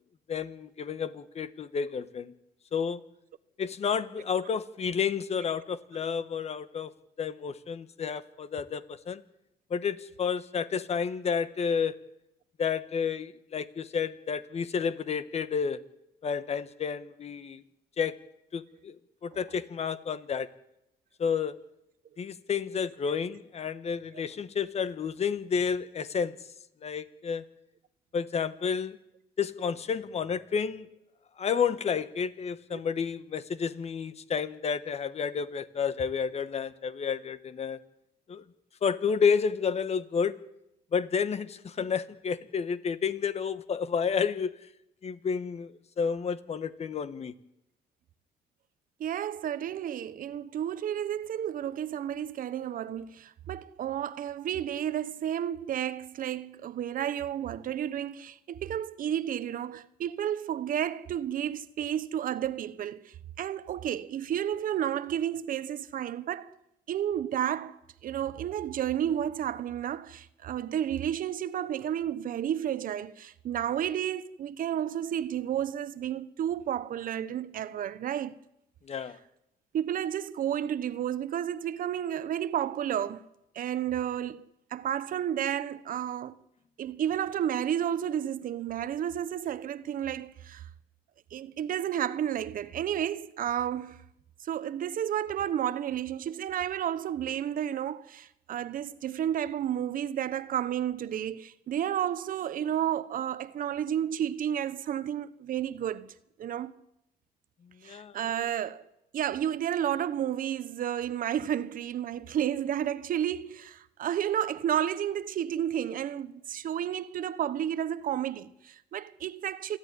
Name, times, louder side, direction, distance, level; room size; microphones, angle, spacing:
voice 1, 0.3-2.3 2.7-3.0 3.6-6.9 7.2-9.2 9.7-12.0 12.6-15.8 16.2-17.6 18.0-18.2 18.5-18.9 19.2-20.5 21.2-21.6 22.2-26.3 26.8-27.4 28.1-29.0 29.4-30.9 31.4-37.8 38.3-38.4 38.8-40.4 40.9-44.6 45.0-47.3 78.8-79.2 107.8-108.1, left 6 dB, 40° left, 1.3 m, -30 dB
voice 2, 49.0-66.5 66.9-78.4 79.7-83.3 83.5-86.4 86.8-90.7 91.3-94.0 94.4-106.1 106.4-106.8 107.8-108.9 109.1-119.8, right 10 dB, 55° right, 1.0 m, -31 dB
27.0 x 11.5 x 9.7 m
cardioid pair, 110°, 17 cm